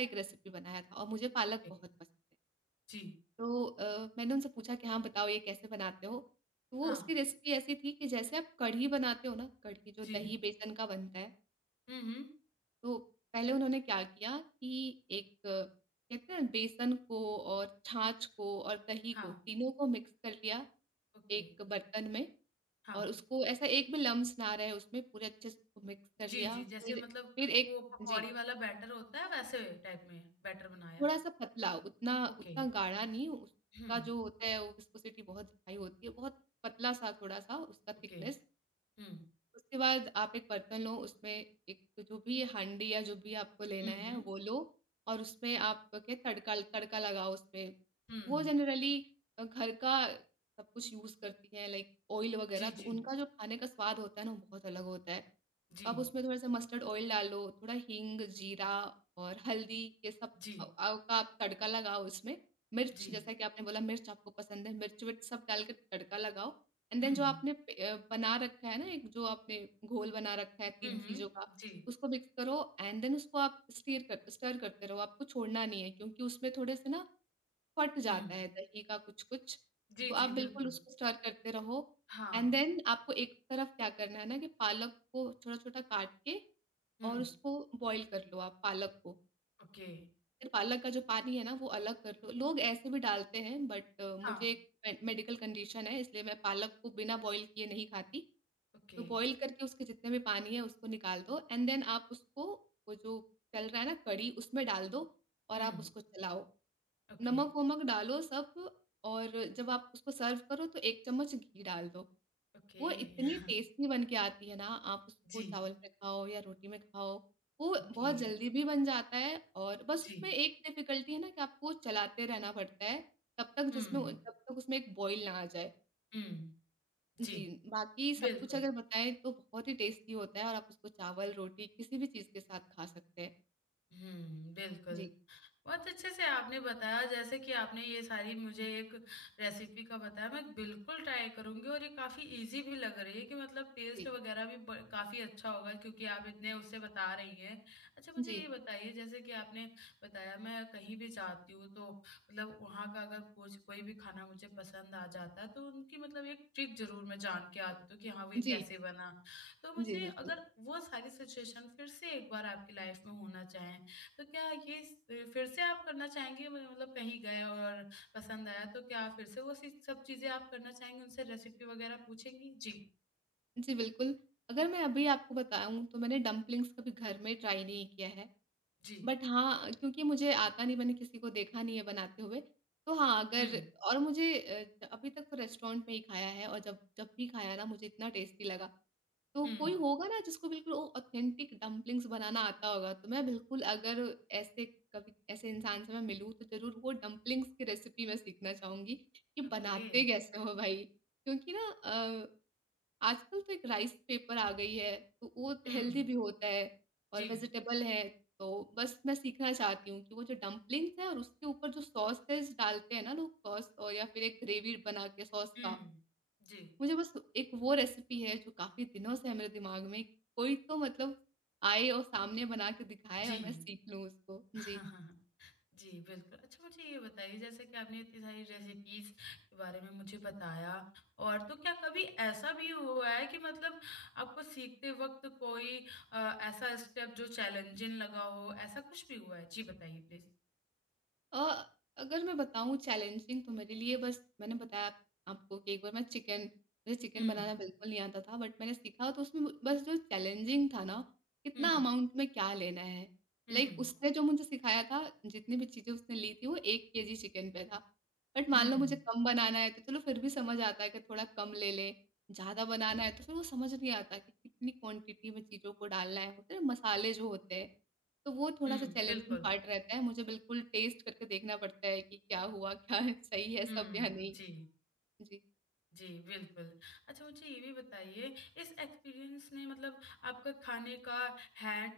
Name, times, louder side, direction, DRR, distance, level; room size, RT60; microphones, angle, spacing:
voice 1, 0.0-1.8 3.4-6.2 6.7-11.3 12.8-13.0 13.3-15.7 16.1-20.7 21.3-22.3 22.9-27.0 27.4-27.7 28.0-28.2 31.0-33.5 33.9-34.7 35.0-36.3 36.6-38.4 39.7-44.7 45.1-47.7 48.3-49.1 49.4-50.2 50.8-55.2 55.8-60.3 60.6-62.4 62.7-66.5 66.9-71.5 71.9-73.5 73.9-77.1 77.8-79.0 79.3-79.6 80.1-81.8 82.3-86.4 87.0-89.2 90.4-94.6 94.8-98.2 99.0-102.6 102.9-103.2 103.5-105.1 105.5-105.9 106.1-106.5 107.2-108.7 109.0-112.1 112.8-115.0 115.3-117.2 117.6-123.0 123.4-124.2 124.5-125.7 127.2-132.9 133.2-133.3 134.9-135.1 144.0-144.1 148.2-148.4 158.3-158.6 159.8-160.1 173.6-174.2 174.5-178.3 179.0-182.4 182.9-188.7 189.3-199.0 199.4-200.9 201.3-202.3 203.0-206.7 207.1-208.1 208.4-215.8 216.8-220.0 220.4-221.2 221.6-224.8 241.3-241.7 242.0-244.9 245.3-246.5 246.9-251.0 251.4-253.1 253.5-257.8 258.3-261.9 262.3-264.2 264.6-267.7 268.3-274.3 275.2-275.4, right 3 dB, 30° right, 12 dB, 0.7 m, -38 dB
voice 2, 10.0-10.3 11.9-12.3 19.1-19.4 21.3-21.5 22.8-23.1 26.2-31.1 32.4-32.6 33.7-34.1 38.1-38.3 39.0-39.2 43.8-44.3 48.1-48.5 52.5-53.0 55.7-56.0 60.3-60.7 62.9-63.2 67.0-67.4 70.8-71.8 78.1-78.4 79.9-80.8 82.1-82.6 87.0-87.3 89.7-90.1 94.2-94.5 98.9-99.2 105.6-105.9 107.1-107.4 112.7-113.5 115.2-115.6 118.0-118.3 120.0-120.3 123.7-124.1 126.1-126.5 127.2-127.4 128.2-128.6 133.9-172.8 178.8-179.1 183.4-183.6 189.4-189.8 199.6-200.0 205.6-206.0 207.1-207.4 215.6-216.0 216.4-216.7 223.2-223.7 224.5-226.2 226.6-230.8 231.2-240.2 247.1-247.5 251.5-251.9 253.5-253.9 258.5-259.0 268.6-269.5 273.7-274.7 275.9-281.9, left 3 dB, 80° left, 7 dB, 2.9 m, -43 dB
22.5 x 15.0 x 2.4 m, 0.30 s
head